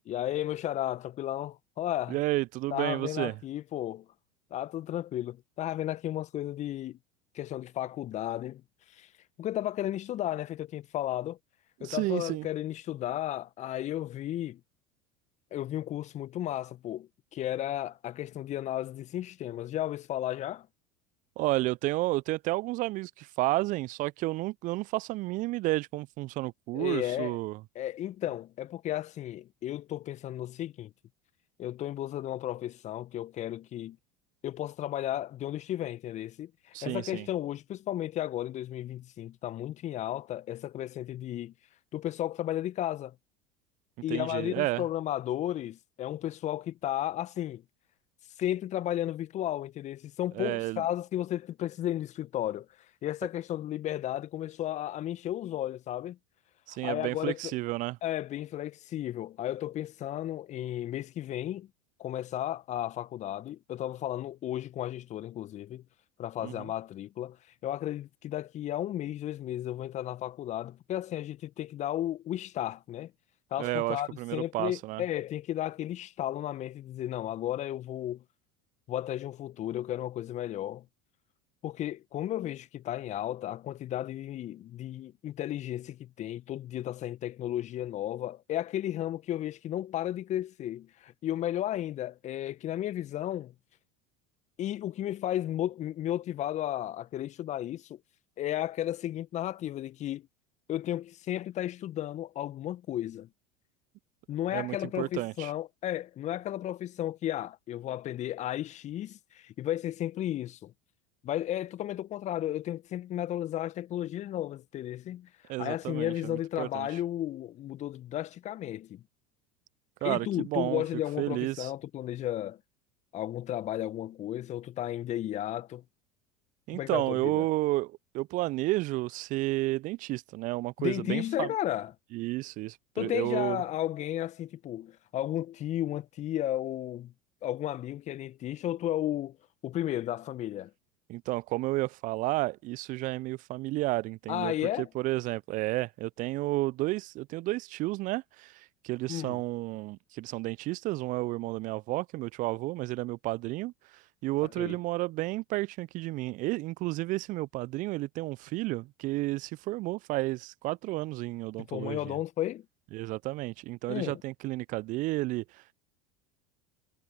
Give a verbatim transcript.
E aí, meu xará, tranquilão? E Olha, aí, tudo bem, e tava vendo você? aqui, pô, tá tudo tranquilo. Tava vendo aqui umas coisas de questão de faculdade. Porque eu tava querendo estudar, né? Feito eu tinha te falado. Eu Sim, tava sim. querendo estudar, aí eu vi, eu vi um curso muito massa, pô, que era a questão de análise de sistemas. Já ouviu isso falar já? Olha, eu tenho, eu tenho até alguns amigos que fazem, só que eu não, eu não faço a mínima ideia de como funciona o É, curso. é, então, é porque assim, eu tô pensando no seguinte, eu tô em busca de uma profissão que eu quero que eu possa trabalhar de onde estiver, entendeu? Essa Sim, sim. questão hoje, principalmente agora em dois mil e vinte e cinco, tá muito em alta essa crescente de, do pessoal que trabalha de casa. E a Entendi. maioria dos É, programadores é um pessoal que tá, assim, sempre trabalhando virtual, entendeu? Esses são poucos é, casos que você precisa ir no escritório. E essa questão de liberdade começou a, a me encher os olhos, sabe? sim, é Aí bem agora eu tô- flexível, né? é bem flexível. Aí eu tô pensando em mês que vem começar a faculdade. Eu tava falando hoje com a gestora, inclusive, para fazer a Uhum. matrícula. Eu acredito que daqui a um mês, dois meses eu vou entrar na faculdade, porque assim a gente tem que dar o, o start, né? Caso É, eu acho que é o contrário, primeiro passo, sempre né? é, tem que dar aquele estalo na mente e dizer, não, agora eu vou, vou atrás de um futuro, eu quero uma coisa melhor. Porque, como eu vejo que está em alta, a quantidade de, de inteligência que tem, todo dia está saindo tecnologia nova, é aquele ramo que eu vejo que não para de crescer. E o melhor ainda é que, na minha visão, e o que me faz mo- me motivado a, a querer estudar isso, é aquela seguinte narrativa de que eu tenho que sempre estar estudando alguma coisa. Não é É muito aquela importante. profissão, é, não é aquela profissão que, ah, eu vou aprender A e X e vai ser sempre isso. Vai, é totalmente o contrário, eu tenho que sempre me atualizar às tecnologias novas, entendeu? Aí, assim, minha Exatamente, é visão de muito trabalho importante. mudou drasticamente. E Cara, que tu, tu bom, eu gosta de fico alguma feliz. profissão, tu planeja algum trabalho, alguma coisa, ou tu tá ainda em hiato? Como é que tá a Então, tua vida? eu, eu planejo ser dentista, né? Uma coisa bem Dentista, é, fam... cara? Isso, isso. Tu tem já Eu alguém assim, tipo, algum tio, uma tia ou algum amigo que é dentista ou tu é o, o primeiro da família? Então, como eu ia falar, isso já é meio familiar, Ah, entendeu? e Porque, é? por exemplo, é, eu tenho dois, eu tenho dois tios, né? Que eles Hum, são, que eles são dentistas. Um é o irmão da minha avó, que é meu tio-avô, mas ele é meu padrinho. E o outro, ele saquei. mora bem pertinho aqui de mim. E, inclusive, esse meu padrinho, ele tem um filho que se formou faz quatro anos em Se formou em odontologia. odonto, foi? Exatamente. Então, ele já Hum, tem a clínica dele.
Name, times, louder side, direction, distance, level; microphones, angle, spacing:
voice 1, 0.0-2.2 2.7-4.0 4.5-7.0 7.3-8.6 9.0-9.1 9.4-11.4 11.8-14.6 15.5-20.7 26.7-27.4 27.7-30.9 31.6-34.0 34.4-36.5 36.8-41.5 41.9-43.1 44.0-47.6 48.4-52.7 53.0-56.2 56.8-57.5 58.0-61.7 62.0-65.8 66.2-67.4 67.6-73.1 73.5-78.2 78.9-80.8 81.6-93.5 94.6-98.0 98.4-100.3 100.7-103.3 104.3-110.7 111.2-115.3 115.6-119.0 120.0-122.6 123.1-125.8 126.7-127.5 130.8-131.9 133.0-137.1 137.4-139.4 139.6-140.7 144.3-144.9 149.1-149.4 154.6-154.7 161.7-162.6 163.9-164.2, left 12 dB, 40° left, 1.7 m, -34 dB
voice 2, 2.1-3.3 11.8-12.5 21.4-27.6 36.7-37.3 44.1-44.8 50.3-50.8 56.7-58.0 66.4-66.7 73.6-75.0 104.5-105.5 115.5-117.0 120.0-120.8 121.2-121.7 126.7-131.5 132.1-133.6 141.1-144.5 144.9-162.2 162.9-165.7, right 19 dB, 45° right, 0.8 m, -32 dB
figure-of-eight pair, 75°, 18 cm